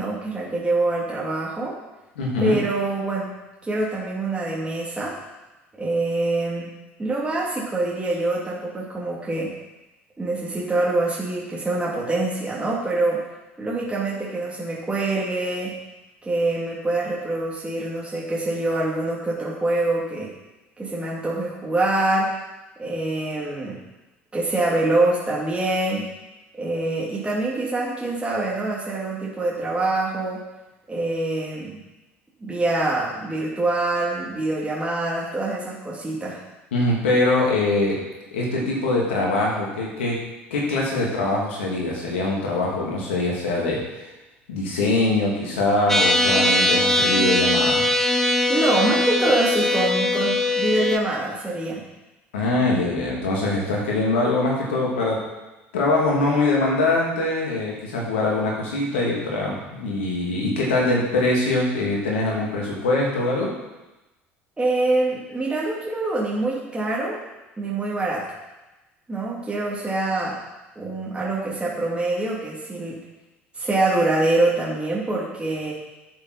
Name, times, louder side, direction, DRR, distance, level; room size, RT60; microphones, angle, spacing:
voice 1, 0.0-1.8 2.4-3.3 3.6-5.2 5.8-9.5 10.2-13.2 13.6-15.7 16.2-20.3 20.8-22.3 22.8-23.8 24.3-26.1 26.6-30.4 30.9-31.8 32.4-36.4 48.5-51.8 64.6-67.2 67.6-68.3 69.1-70.4 70.8-73.0 73.5-75.7, right 2 dB, 15° right, -5 dB, 2.7 m, -25 dB
voice 2, 2.2-2.6 36.7-38.0 38.3-40.2 40.5-43.8 44.5-47.9 52.3-55.2 55.7-63.5, left 2 dB, 75° left, -3 dB, 2.9 m, -23 dB
sound 1, 45.9-51.0, left 1 dB, 5° left, 0.9 m, -20 dB
11.5 x 7.1 x 4.4 m, 1.0 s
figure-of-eight pair, 65°, 7 cm